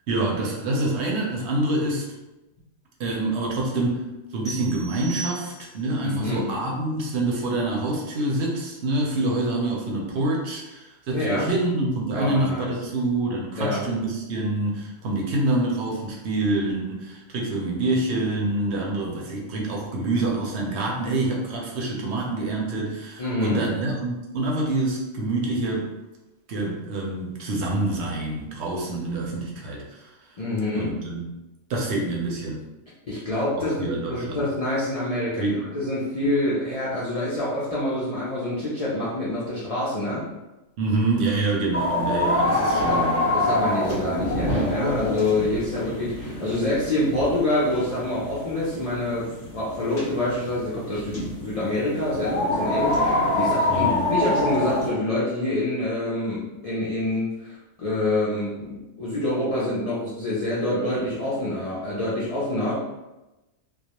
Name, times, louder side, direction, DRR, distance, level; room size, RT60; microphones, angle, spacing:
voice 1, 0.1-2.1 3.0-4.0 4.3-25.9 26.5-30.1 30.7-31.2 31.7-32.6 33.6-34.4 35.4-35.6 40.8-43.3 53.7-54.0, right 2 dB, 65° right, -1 dB, 0.8 m, -26 dB
sound 1, 4.4-6.0, right 3 dB, ahead, 0.7 m, -38 dB
voice 2, 6.0-6.5 11.1-11.5 12.1-12.7 13.6-13.8 23.2-23.7 30.4-30.9 33.1-40.3 42.7-62.7, left 1 dB, 55° left, -8 dB, 0.4 m, -26 dB
sound 2, 41.7-54.9, left 1 dB, 35° left, 0.8 m, -26 dB
2.3 x 2.0 x 2.8 m, 1.0 s
omnidirectional pair, 1.3 m